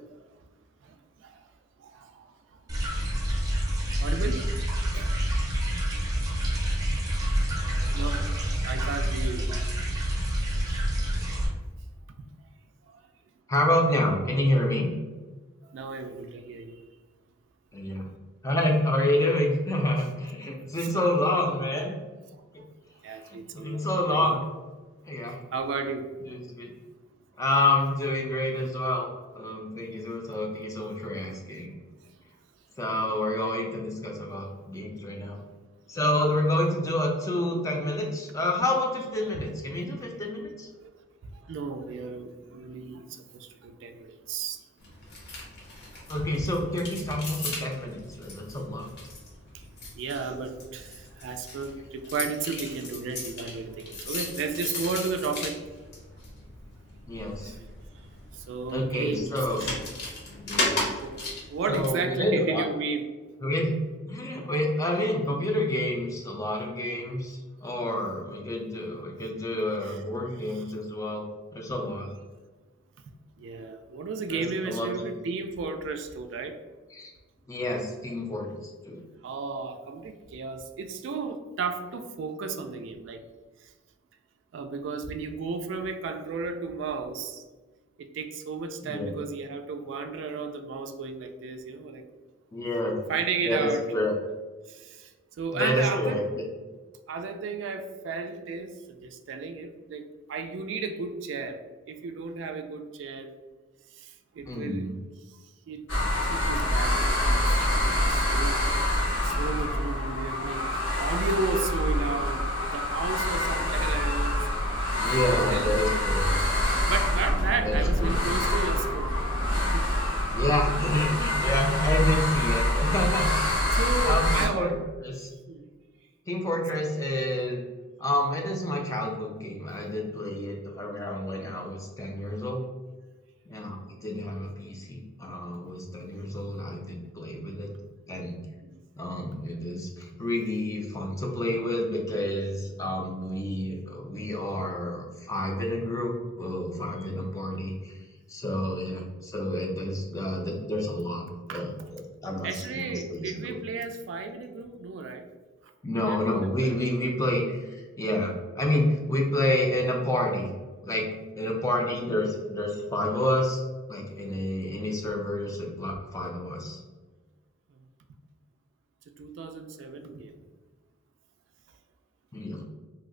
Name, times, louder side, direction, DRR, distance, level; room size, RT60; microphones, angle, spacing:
voice 1, 0.8-1.5 1.8-2.6 3.3-3.5 4.0-4.4 4.9-5.2 7.9-9.5 10.7-10.8 12.9-13.0 15.6-16.8 20.8-20.9 21.3-21.4 22.6-22.7 23.0-24.3 25.5-26.1 29.9-30.0 40.8-40.9 41.2-44.6 49.5-49.7 49.9-55.6 57.4-57.6 58.3-59.3 61.0-61.1 61.5-63.1 69.8-70.0 70.4-70.6 73.4-76.6 79.2-83.2 83.6-83.7 84.5-87.4 88.0-92.0 93.1-93.9 94.7-95.1 95.4-96.2 97.1-101.6 101.9-103.3 103.9-104.9 105.3-105.4 105.7-105.8 106.2-108.6 109.2-110.7 111.0-114.3 115.5-115.7 116.9-119.2 119.6-119.8 123.8-124.8 125.5-125.6 138.6-138.8 148.9-149.0 151.5-151.7 152.4-155.3 155.9-157.1 169.2-170.3, right 4 dB, 75° right, 7 dB, 0.3 m, -34 dB
sound 1, 2.7-11.5, equal, 20° right, 0.6 m, -27 dB
voice 2, 13.5-14.9 17.7-18.1 18.4-22.0 23.3-24.4 25.1-25.4 26.3-26.7 27.4-29.1 29.3-31.7 32.8-35.4 35.9-40.7 46.1-48.9 57.1-57.5 58.7-59.6 60.4-60.9 61.7-62.6 63.4-63.7 64.0-72.1 74.3-75.1 76.9-77.1 77.5-79.0 88.8-89.1 92.5-93.0 93.4-94.1 95.5-96.4 104.5-105.0 115.0-116.4 117.6-118.2 120.3-123.4 124.0-124.7 125.0-125.3 126.3-127.6 128.0-132.7 133.5-137.7 138.1-138.4 139.0-147.9 148.3-151.2 151.5-153.6 155.8-160.5 160.8-161.1 161.4-163.6 163.9-166.8 172.3-172.6, left 1 dB, 15° left, 1 dB, 0.4 m, -29 dB
sound 2, 44.8-61.9, left 2 dB, 55° left, 0.8 m, -37 dB
sound 3, 105.9-124.5, left 1 dB, 90° left, 1.1 m, -26 dB
2.7 x 2.1 x 3.7 m, 1.3 s
head